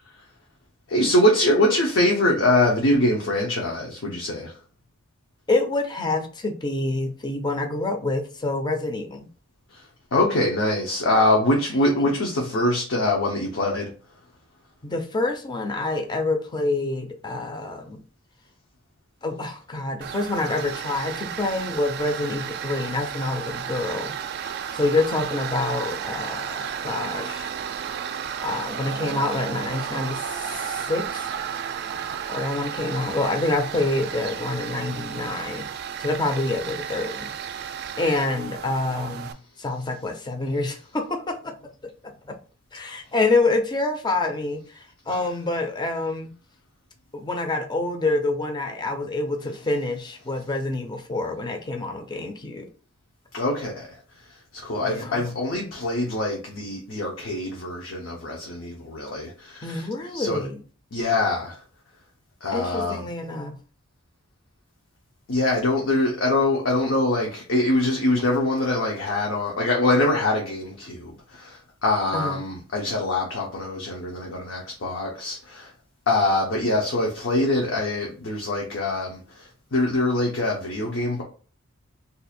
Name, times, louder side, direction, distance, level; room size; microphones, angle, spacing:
voice 1, 0.9-4.5 9.7-9.8 10.1-13.9 45.1-45.2 53.3-53.9 54.5-59.8 60.1-60.4 60.9-61.6 62.4-63.0 65.3-75.7 76.1-81.2, left 1 dB, 75° left, 0.7 m, -24 dB
voice 2, 5.5-9.3 14.8-18.0 19.2-24.2 24.7-27.5 28.4-31.3 32.3-35.7 36.0-37.3 38.0-41.5 42.3-42.4 42.7-46.3 47.1-52.7 54.8-55.3 59.6-60.6 62.5-63.6 72.1-72.4, left 2 dB, 20° left, 0.5 m, -27 dB
Tools, 20.0-39.3, right 8 dB, 55° right, 0.3 m, -33 dB
2.6 x 2.4 x 4.1 m
head